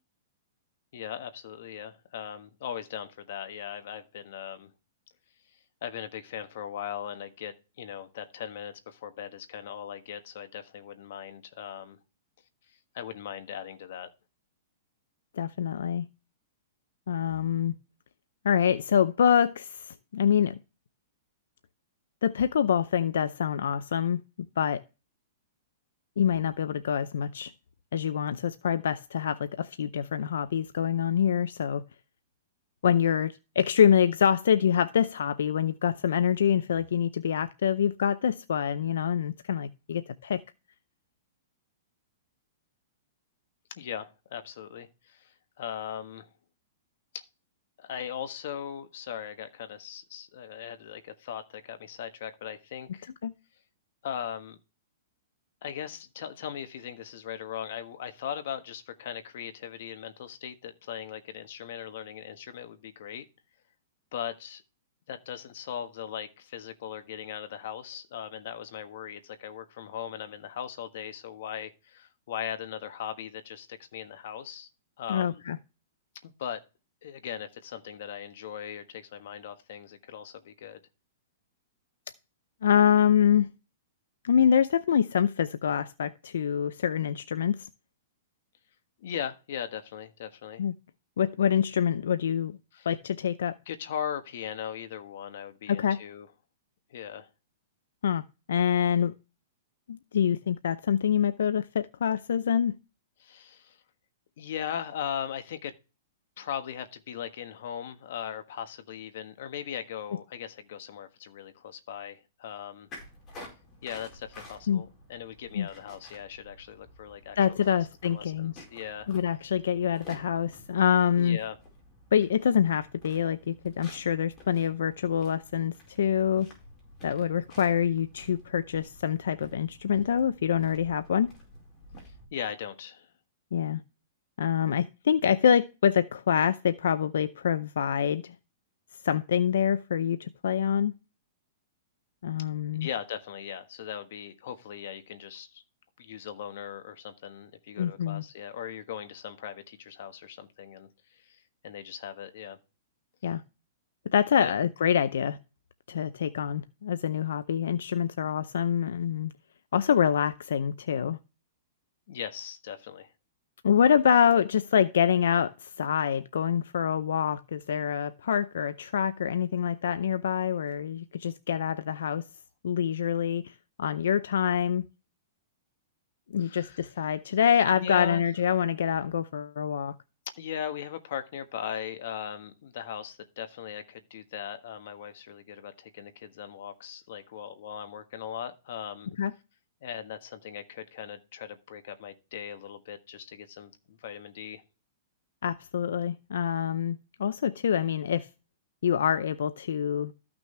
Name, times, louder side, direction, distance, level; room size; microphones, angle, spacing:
voice 1, 0.9-4.7 5.8-12.0 12.9-14.1 43.7-46.3 47.1-47.2 47.8-53.1 54.0-54.6 55.6-63.2 64.1-64.6 65.1-74.7 75.0-75.4 76.2-76.6 77.0-80.8 89.0-90.6 92.7-92.9 93.5-96.3 96.9-97.3 103.2-103.8 104.4-105.7 106.4-112.9 113.8-117.4 117.7-117.8 118.0-119.1 121.2-121.6 132.3-133.1 142.8-145.6 146.0-152.6 154.4-154.6 162.1-163.1 176.4-176.8 177.7-178.3 180.4-189.1 189.8-194.6, left 9 dB, 60° left, 1.4 m, -39 dB
voice 2, 15.4-16.0 17.1-17.7 18.4-20.6 22.2-24.2 24.6-24.8 26.2-27.5 27.9-31.8 32.8-40.4 53.2-53.3 75.1-75.6 82.6-83.5 84.2-87.7 90.6-90.7 91.2-92.6 92.9-93.6 95.7-96.0 98.0-98.2 98.5-99.1 99.9-102.8 114.7-114.8 115.5-115.7 117.4-118.5 119.1-121.4 122.1-126.5 127.0-131.3 133.5-133.8 134.4-138.3 139.0-140.9 142.2-142.9 147.8-148.2 153.2-153.4 154.1-155.4 155.9-159.3 159.7-161.2 163.6-172.2 172.6-174.8 176.3-179.9 189.2-189.3 195.4-198.3 198.8-200.1, left 8 dB, 80° left, 0.5 m, -26 dB
sound 1, 112.9-132.3, left 1 dB, 20° left, 4.7 m, -51 dB
14.0 x 6.0 x 3.3 m
hypercardioid pair, 160°, 0 cm